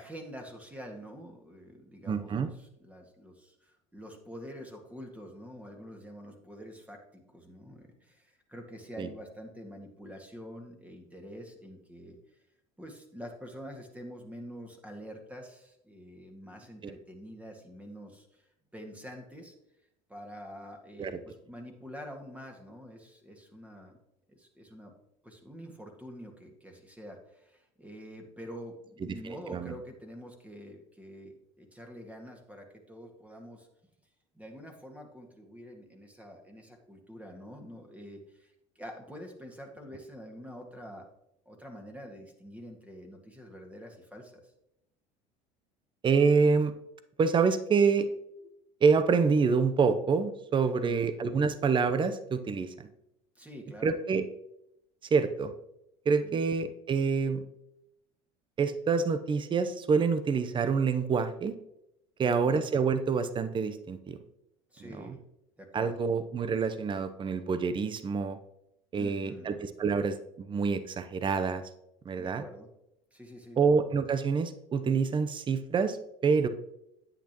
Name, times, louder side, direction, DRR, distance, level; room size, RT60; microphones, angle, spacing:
voice 1, 0.0-12.4 12.8-18.5 18.7-19.5 20.1-24.0 24.3-24.9 25.2-33.7 34.3-41.1 41.5-44.5 50.6-51.1 53.4-53.9 56.2-56.4 62.2-62.7 64.7-65.2 65.6-66.0 69.0-69.5 72.2-72.7 73.1-73.6, equal, 10° right, 2 dB, 1.9 m, -46 dB
voice 2, 2.1-2.5 9.0-9.1 16.8-16.9 21.0-21.1 29.2-29.7 46.0-46.7 47.2-48.1 48.8-52.7 53.8-54.2 55.1-55.5 56.1-57.4 58.6-61.5 62.2-64.2 65.7-68.4 68.9-71.6 72.1-72.4 73.6-76.0 76.2-76.5, right 5 dB, 30° right, 11 dB, 0.8 m, -27 dB
10.0 x 8.3 x 3.0 m, 0.82 s
supercardioid pair, 85°, 17 cm